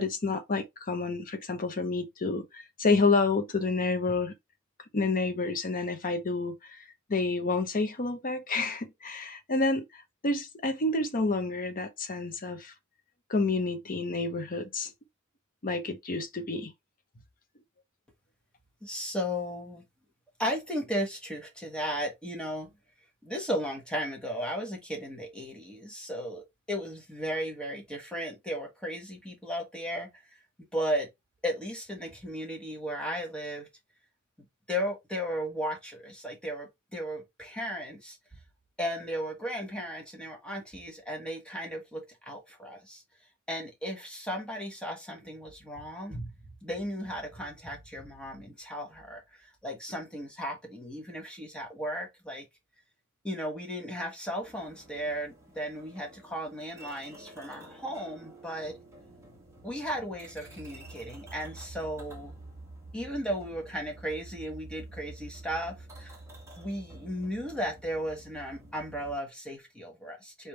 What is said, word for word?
it's not like common, for example, for me to say hello to the neighbor the neighbors, and then if I do, they won't say hello back. And then there's I think there's no longer that sense of community in neighborhoods like it used to be. So I think there's truth to that. You know, this is a long time ago. I was a kid in the eighties, so it was very, very different. There were crazy people out there, but at least in the community where I lived, there there were watchers. Like there were there were parents and there were grandparents and there were aunties, and they kind of looked out for us. And if somebody saw something was wrong, they knew how to contact your mom and tell her like something's happening, even if she's at work. Like, you know, we didn't have cell phones there, then we had to call landlines from our home, but we had ways of communicating. And so even though we were kind of crazy and we did crazy stuff, we knew that there was an um, umbrella of safety over us too.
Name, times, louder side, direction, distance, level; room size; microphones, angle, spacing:
voice 1, 0.0-4.3 4.9-6.8 7.1-12.7 13.3-14.9 15.6-16.7, left 3 dB, 40° left, 0.8 m, -29 dB
voice 2, 18.8-19.8 20.4-22.7 23.2-30.1 30.6-31.1 31.4-33.7 34.7-38.2 38.8-43.0 43.5-46.3 46.6-52.4 53.2-58.8 59.6-62.3 62.9-66.2 66.6-70.5, equal, 5° left, 1.4 m, -35 dB
sound 1, 54.4-69.1, right 2 dB, 15° right, 1.2 m, -49 dB
4.2 x 3.5 x 3.2 m
head